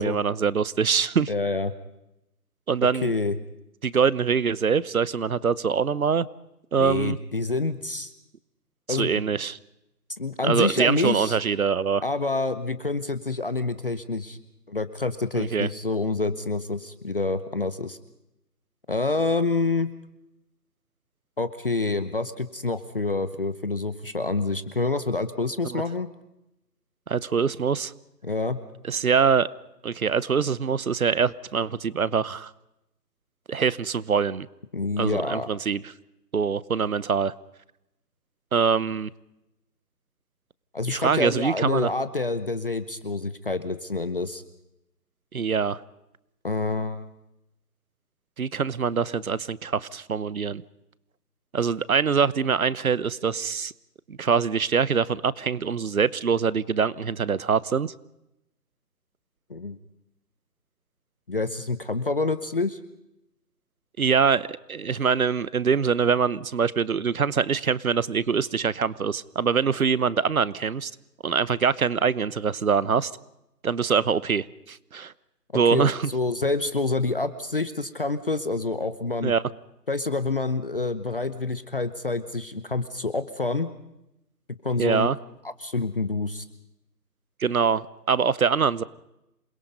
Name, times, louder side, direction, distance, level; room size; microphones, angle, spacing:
voice 1, 0.0-1.3 2.7-3.1 3.8-6.3 6.7-7.2 8.9-9.6 10.4-12.0 15.4-15.7 25.6-25.8 27.1-27.9 28.9-29.5 29.8-32.5 33.5-34.5 35.0-35.8 36.3-37.3 38.5-39.1 40.9-41.9 45.3-45.8 48.4-50.6 51.5-53.7 54.1-57.9 64.0-70.9 71.2-73.1 73.6-75.1 75.5-76.1 79.2-79.4 84.8-85.2 87.4-88.8, right 6 dB, 55° right, 0.9 m, -24 dB
voice 2, 1.3-1.7 3.0-3.4 6.8-8.1 8.9-9.2 10.2-11.4 12.0-14.4 14.7-18.0 18.9-19.9 21.4-26.1 28.2-28.6 34.7-35.5 40.7-44.4 46.4-47.1 59.5-59.8 61.3-62.8 75.7-79.3 79.9-83.7 84.6-85.1 85.6-86.4, left 3 dB, 35° left, 0.9 m, -27 dB
28.0 x 21.5 x 5.2 m
figure-of-eight pair, 170°, 49 cm